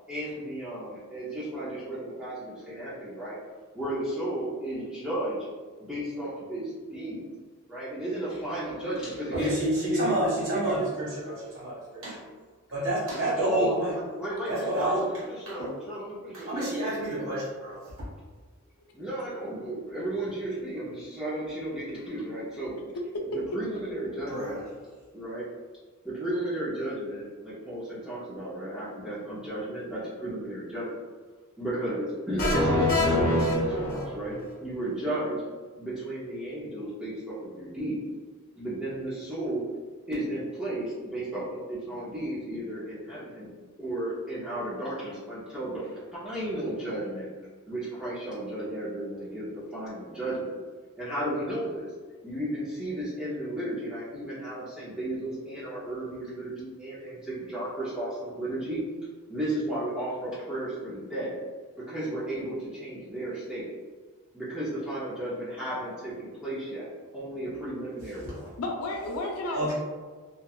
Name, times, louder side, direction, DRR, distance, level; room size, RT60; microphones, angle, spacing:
voice 1, 0.1-3.4 3.7-5.5 5.8-7.3 7.7-9.5 9.9-10.2 10.5-10.9 13.1-13.7 14.2-17.2 18.9-22.7 23.3-24.6 25.1-25.5 26.0-30.9 31.6-35.4 35.8-38.0 38.6-39.6 40.1-43.5 43.8-47.3 47.7-50.5 51.0-51.9 52.2-58.8 59.3-61.4 61.9-63.7 64.3-66.9 67.1-68.5, right 1 dB, 5° right, -10 dB, 0.4 m, -34 dB
voice 2, 9.3-12.2 12.7-14.0 14.5-15.7 16.3-17.9 24.3-24.6 68.2-68.4 69.5-69.7, right 1 dB, 70° right, -9 dB, 1.4 m, -29 dB
sound 1, 32.4-34.4, left 1 dB, 40° left, 1.0 m, -24 dB
voice 3, 68.6-69.7, left 2 dB, 70° left, 0 dB, 0.5 m, -32 dB
2.7 x 2.1 x 2.3 m, 1.5 s
head